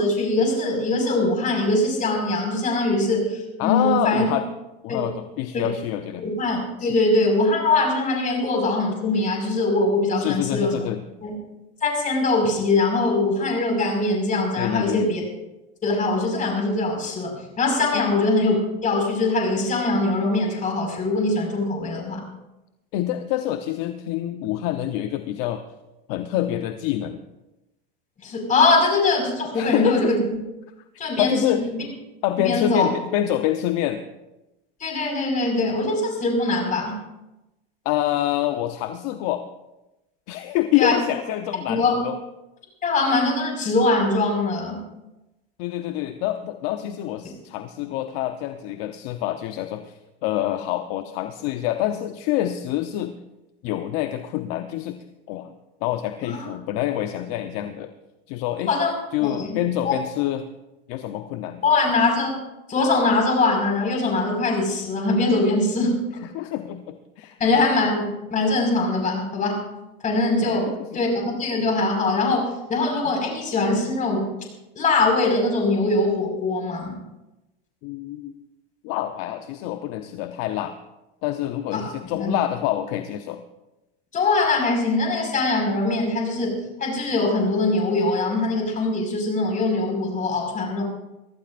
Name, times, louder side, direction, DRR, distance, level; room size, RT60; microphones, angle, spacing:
voice 1, 0.0-4.3 4.9-5.0 5.5-5.7 6.2-10.9 11.2-11.4 11.8-15.2 15.8-22.2 28.2-30.2 31.0-31.8 32.3-32.9 34.8-37.0 40.8-40.9 41.7-42.0 42.8-44.8 56.2-56.5 58.7-58.9 59.2-59.9 61.6-62.3 62.7-65.9 67.4-69.6 70.0-74.2 74.8-77.0 81.7-81.8 82.1-82.3 84.1-90.8, left 2 dB, 25° left, 1 dB, 5.4 m, -22 dB
voice 2, 3.6-4.5 4.8-6.3 6.8-6.9 10.2-11.0 14.6-15.1 17.9-18.1 22.9-25.6 26.1-27.2 29.5-30.1 31.2-31.7 32.2-34.0 37.8-39.4 40.3-42.2 45.6-53.1 53.6-55.0 55.3-55.5 55.8-57.9 58.3-58.7 59.1-60.5 60.9-61.6 66.2-67.4 70.4-70.9 73.0-73.1 77.8-78.4 78.8-80.8 81.2-83.4, left 12 dB, 55° left, 8 dB, 0.9 m, -26 dB
23.5 x 15.5 x 2.6 m, 0.98 s
supercardioid pair, 125°, 29 cm